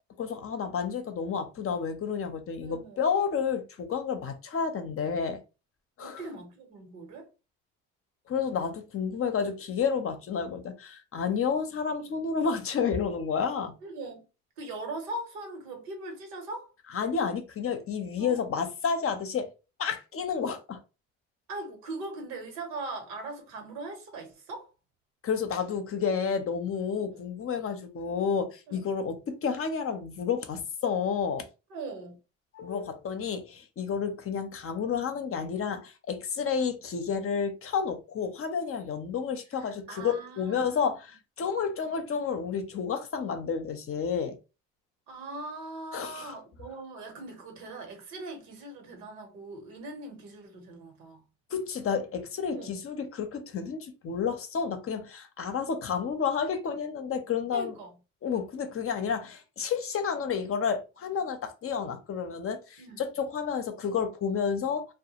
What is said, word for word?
그래서 "아 나 만지니까 너무 아프다. 왜 그러냐."고 그랬더니 이거 어. 뼈를 조각을 맞춰야 된대. 어떻게 맞춰 그거를? 그래서 나도 궁금해 가지고 "기계로 맞추나?" 그랬더니 "아니요. 사람 손으로 맞춰요." 이러는 거야. 어머. 그 열어서 손 그 피부를 찢어서? 아니, 아니 그냥 이 위에서 어. 마사지하듯이 빡 끼는 거야. 아이고 그걸 근데 의사가 알아서 감으로 할 수가 있어? 그래서 나도 그게 너무 궁금해 가지고 응. "이거를 어떻게 하냐?"라고 물어봤어. 어. 물어봤더니 이거를 그냥 감으로 하는 게 아니라 엑스레이 기계를 켜 놓고 화면이랑 연동을 시켜 가지고 그걸 아. 보면서 쪼물쪼물쪼물 우리 조각상 만들듯이 아. 와 야 근데 그거 대단하 엑스레이 기술도 대단하고 의사님 기술도 대단하다. 그치. 나 엑스레이 어. 기술이 그렇게 되는지 몰랐어. 나 그냥 알아서 감으로 하겠거니 했는데 그런 다음 그니까. 어 근데 그게 아니라 실시간으로 이거를 화면을 딱 띄워 놔. 그러면은 음. 저쪽 화면에서 그걸 보면서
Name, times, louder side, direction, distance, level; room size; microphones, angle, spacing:
voice 1, 0.2-5.4 6.0-6.2 8.3-13.7 16.9-19.5 19.8-20.8 25.2-31.4 32.5-41.0 41.4-44.4 45.9-46.3 51.5-57.8 58.2-64.8, left 6 dB, 45° left, 0.6 m, -30 dB
voice 2, 2.6-3.0 6.0-7.3 13.8-14.2 14.6-16.7 18.2-18.4 21.5-24.7 27.0-27.2 28.7-28.8 31.7-32.2 39.5-40.9 45.1-51.2 52.5-52.8 57.5-57.9 62.8-63.0, right 2 dB, 85° right, 1.1 m, -40 dB
2.3 x 2.3 x 2.9 m
supercardioid pair, 75°, 33 cm